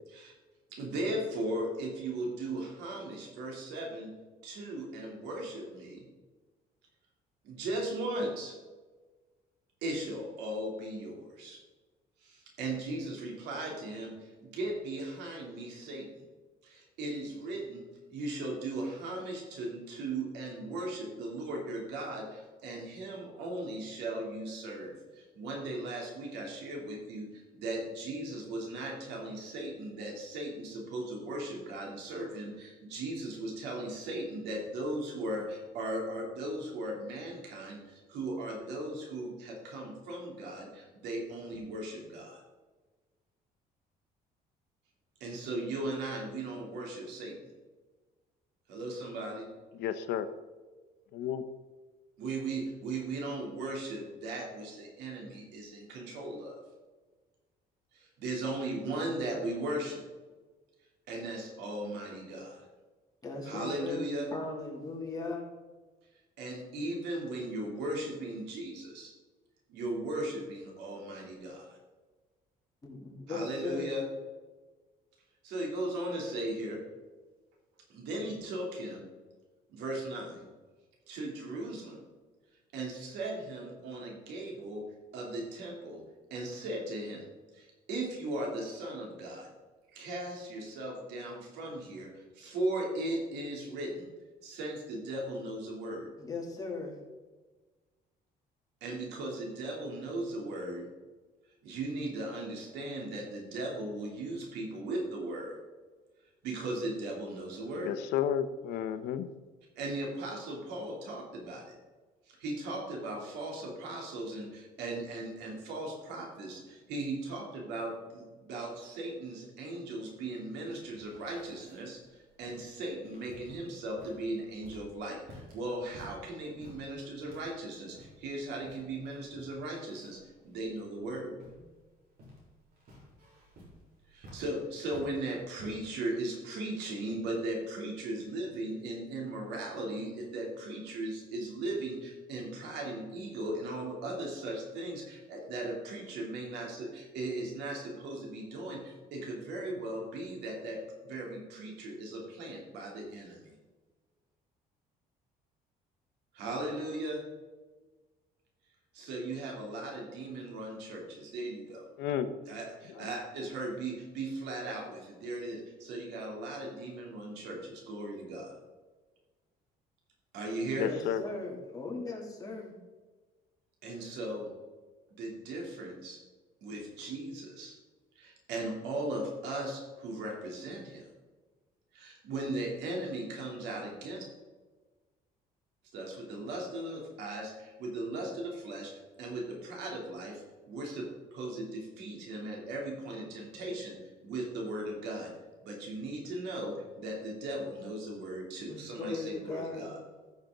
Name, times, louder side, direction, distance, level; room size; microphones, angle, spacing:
voice 1, 0.7-4.1 4.4-6.0 7.4-8.5 9.8-11.6 12.2-16.2 16.6-17.8 18.1-42.4 45.2-47.3 48.7-49.5 52.2-56.6 57.9-60.0 61.1-62.7 63.4-64.3 66.4-69.1 69.7-71.8 73.3-74.0 75.4-76.8 77.9-79.0 79.7-80.4 81.1-82.0 82.7-84.8 85.1-86.0 86.3-87.2 87.5-89.5 89.9-92.1 92.3-94.1 94.4-96.1 98.8-100.8 101.6-105.6 106.4-108.0 109.7-111.8 112.3-131.4 134.1-150.8 151.0-153.5 156.3-157.2 158.9-161.8 162.5-168.5 170.3-170.9 173.8-174.5 175.1-176.2 176.6-177.7 178.1-181.0 181.9-184.3 185.9-188.9 189.2-191.0 191.3-195.3 195.6-200.0, right 1 dB, 90° right, 3.3 m, -37 dB
voice 2, 49.7-50.3 51.1-51.4 107.8-109.3 162.0-162.3 162.9-163.1 170.7-171.2, left 9 dB, 85° left, 0.8 m, -32 dB
voice 3, 63.2-65.4 72.8-73.9 96.2-97.0 170.7-172.7 198.7-199.9, left 3 dB, 20° left, 3.0 m, -38 dB
sound 1, 120.8-136.0, equal, 70° right, 3.9 m, -55 dB
14.5 x 6.8 x 3.9 m
cardioid pair, 110°, 17 cm